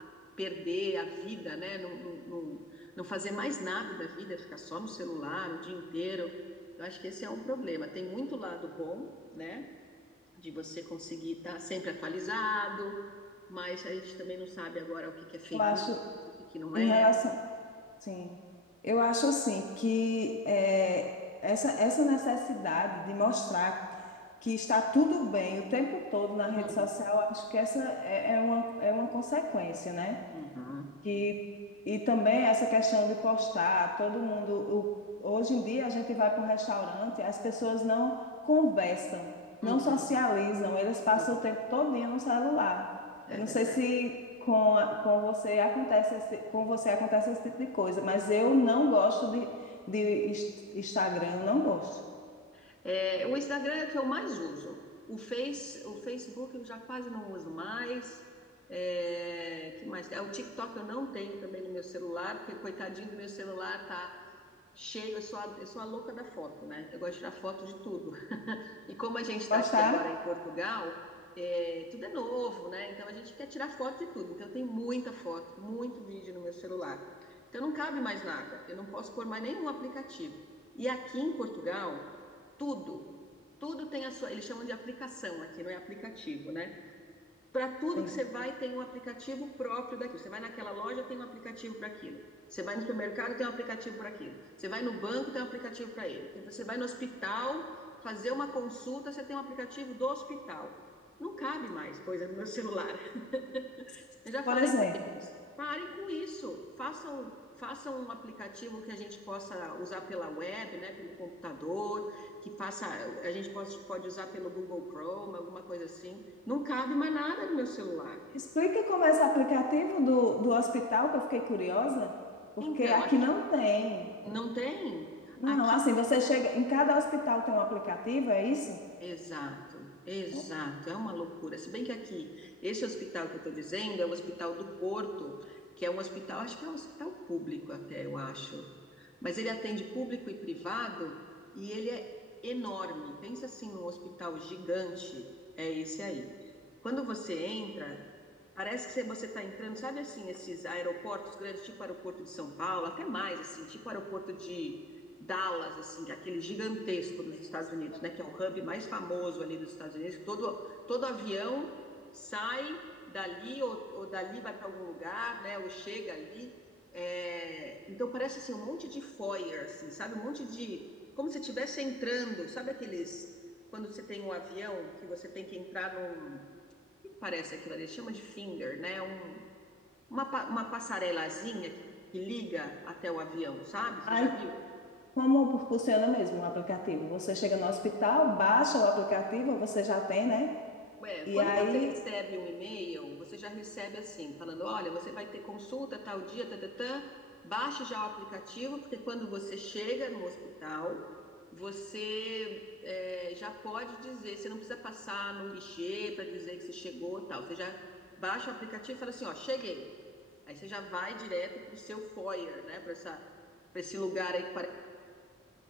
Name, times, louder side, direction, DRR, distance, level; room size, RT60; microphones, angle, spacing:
voice 1, 0.4-6.3 6.8-9.7 10.4-13.0 13.5-15.8 16.5-17.1 26.6-26.9 30.3-30.9 39.6-40.0 41.2-41.3 43.3-43.8 52.5-54.8 55.1-58.2 58.7-64.1 64.8-70.9 71.4-77.0 77.5-80.3 80.7-82.0 82.6-83.1 83.6-86.7 87.5-92.2 92.5-97.7 98.0-100.7 101.2-104.7 105.6-118.2 122.6-123.3 124.2-125.7 129.0-138.6 139.0-141.1 141.5-142.0 142.4-145.3 145.6-146.3 146.8-148.0 148.6-154.7 155.2-161.7 162.1-162.8 163.1-166.5 166.9-170.8 171.2-173.2 173.7-176.4 177.2-179.4 180.1-181.7 182.1-184.5 191.0-197.0 197.4-201.0 201.5-207.8 208.2-209.8 210.5-213.2 213.7-214.7, left 1 dB, 5° left, 0 dB, 0.8 m, -38 dB
voice 2, 15.5-16.0 16.7-17.3 18.1-18.4 18.8-21.1 21.4-23.8 24.4-30.2 31.0-31.4 31.9-34.9 35.2-39.3 39.6-42.8 43.3-44.1 44.4-49.5 49.9-50.5 50.7-52.0 69.5-70.0 88.0-88.1 104.5-105.0 118.6-122.1 122.6-124.1 125.4-128.8 130.3-130.4 184.1-184.3 185.2-190.6 191.3-191.9, left 2 dB, 40° left, 4 dB, 0.5 m, -28 dB
16.5 x 6.1 x 7.4 m, 2.2 s
head